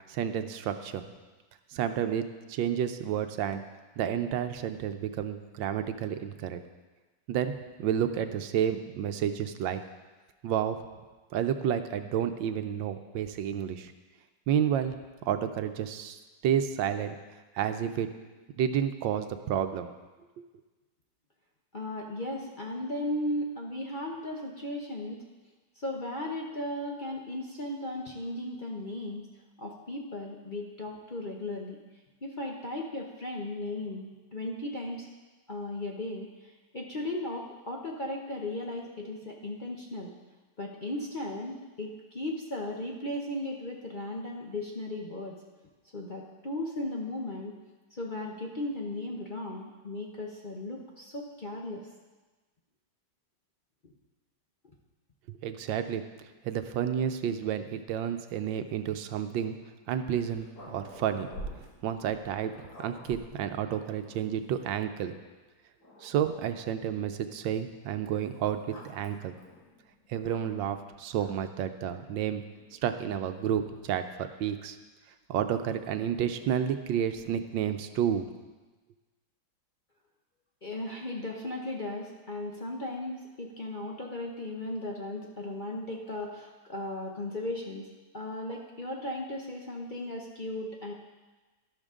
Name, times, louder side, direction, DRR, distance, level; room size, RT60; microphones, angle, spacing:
voice 1, 0.1-1.0 1.7-3.6 4.0-6.6 7.3-9.8 10.4-10.8 11.3-13.9 14.5-14.9 15.2-17.2 17.5-18.1 18.6-19.9 20.4-20.5 55.3-56.0 56.4-59.6 59.9-61.3 61.8-62.5 62.8-65.1 66.0-69.3 70.1-72.4 72.7-74.8 75.3-78.3, right 9 dB, 90° right, 9 dB, 1.4 m, -30 dB
voice 2, 21.7-25.2 25.8-29.3 29.6-31.8 32.2-35.1 35.5-40.1 40.6-45.4 45.9-47.5 47.9-51.8 80.6-87.9 88.1-90.9, left 1 dB, 40° left, -1 dB, 0.8 m, -36 dB
Growling, 60.2-64.7 65.4-65.5 65.8-66.9 68.0-70.8 71.1-71.6 72.5-74.3 75.5-78.0, equal, 55° left, 2.8 m, -50 dB
12.0 x 12.0 x 3.7 m, 1.3 s
omnidirectional pair, 2.0 m